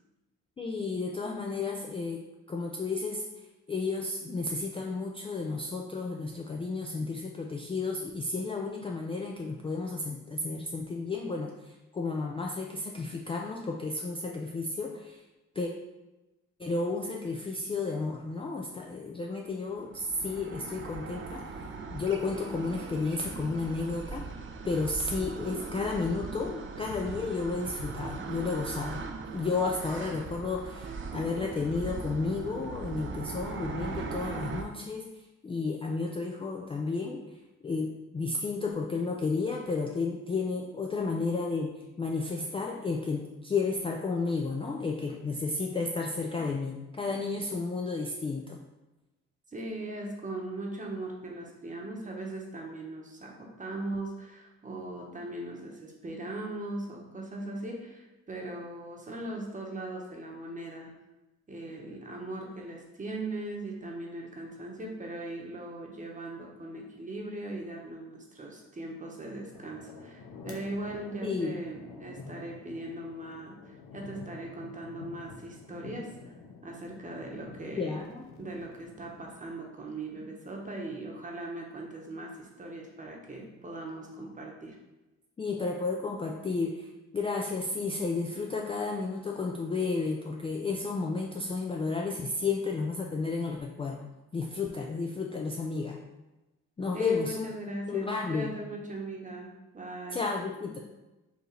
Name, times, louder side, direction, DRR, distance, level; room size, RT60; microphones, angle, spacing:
voice 1, 0.6-3.2 3.7-15.2 15.6-15.7 16.6-21.4 21.9-24.3 24.7-29.1 29.3-35.1 35.4-37.2 37.6-48.6 71.2-71.5 77.8-78.2 85.4-86.9 87.1-94.1 94.3-96.0 96.8-97.5 97.9-98.5 100.1-100.8, left 4 dB, 20° left, 0 dB, 0.3 m, -32 dB
sound 1, 19.7-34.6, right 4 dB, 40° right, 0.5 m, -39 dB
voice 2, 49.5-60.9 61.5-76.3 76.6-78.0 78.4-84.7 96.9-100.2, right 2 dB, 25° right, 0 dB, 1.0 m, -39 dB
sound 2, 69.5-79.4, left 4 dB, 80° left, 0.7 m, -49 dB
4.7 x 2.7 x 3.2 m, 1.0 s
cardioid pair, 90°, 30 cm